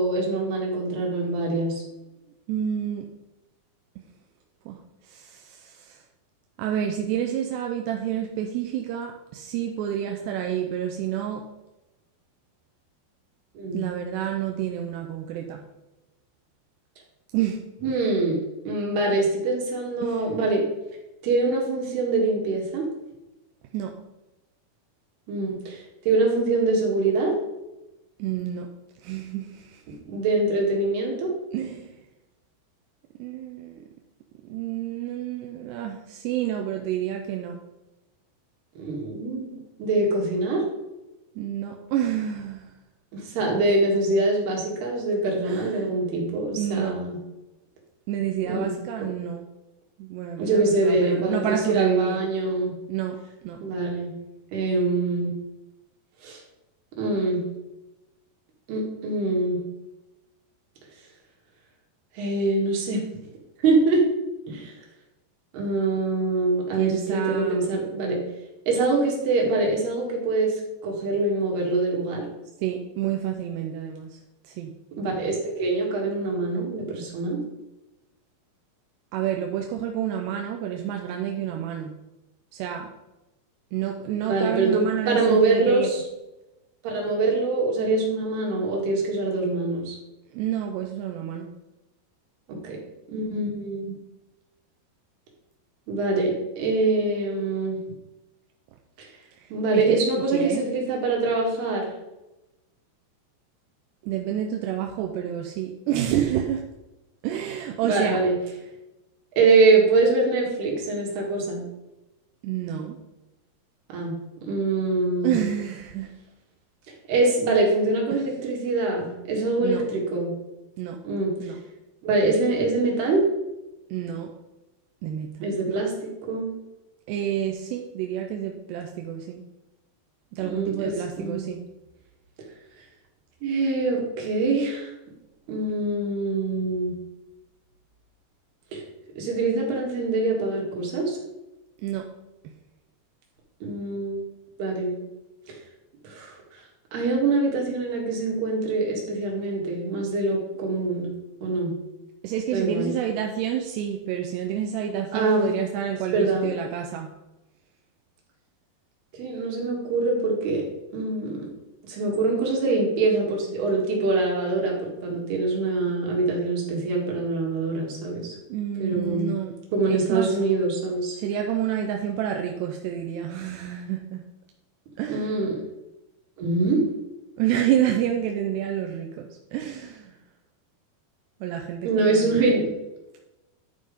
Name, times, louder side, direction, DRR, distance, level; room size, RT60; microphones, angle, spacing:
voice 1, 0.0-1.8 13.6-13.8 17.8-18.4 18.7-20.6 21.2-22.9 25.3-27.3 29.9-31.3 38.8-39.5 39.8-40.7 43.1-47.2 48.5-48.7 49.0-49.1 50.4-52.7 53.6-54.1 54.5-55.4 56.2-56.4 57.0-57.4 58.7-59.6 62.2-63.1 63.6-64.0 64.5-64.7 65.5-68.2 68.7-72.2 74.9-77.4 84.2-86.0 86.8-90.0 92.5-92.8 93.1-94.0 95.9-97.8 99.0-99.1 99.5-101.9 107.8-108.3 109.4-111.6 113.9-114.2 114.5-115.4 117.1-120.3 121.0-121.3 122.0-123.3 125.4-125.9 126.3-126.5 130.4-131.5 133.4-134.9 135.5-136.9 138.7-138.8 139.2-141.2 143.6-144.3 144.6-144.9 145.5-145.6 146.0-146.3 146.9-151.1 151.4-151.7 152.5-152.9 155.1-155.5 156.1-156.5 159.1-160.6 160.9-161.5 161.9-168.3 168.8-169.3 169.7-171.2 175.1-175.6 176.4-176.9 181.8-182.7, right 3 dB, 75° right, -1 dB, 4.0 m, -24 dB
voice 2, 2.5-3.1 4.0-4.1 4.7-4.8 5.1-6.0 6.6-11.4 13.7-15.6 17.3-17.6 19.1-19.2 20.0-20.2 23.7-23.9 28.2-28.7 29.0-29.8 31.5-31.9 33.2-33.8 34.5-37.6 41.4-42.7 45.4-45.8 46.6-47.0 48.1-49.5 50.0-52.2 52.9-53.2 53.4-53.6 66.8-67.7 72.6-74.2 74.5-74.7 79.1-81.9 82.5-82.9 83.7-85.9 90.3-91.5 99.7-100.0 100.3-100.6 104.0-106.6 107.2-108.2 112.4-113.0 115.2-116.1 118.1-118.2 119.6-119.8 120.8-121.0 121.4-121.6 123.9-124.3 125.0-125.8 127.1-129.4 130.3-131.6 141.8-142.1 152.2-157.1 168.5-169.6 169.9-170.4 171.2-174.2 175.0-175.4 177.4-180.2 181.4-182.4, right 10 dB, 90° right, 3 dB, 2.9 m, -29 dB
11.0 x 5.1 x 5.3 m, 0.99 s
omnidirectional pair, 4.7 m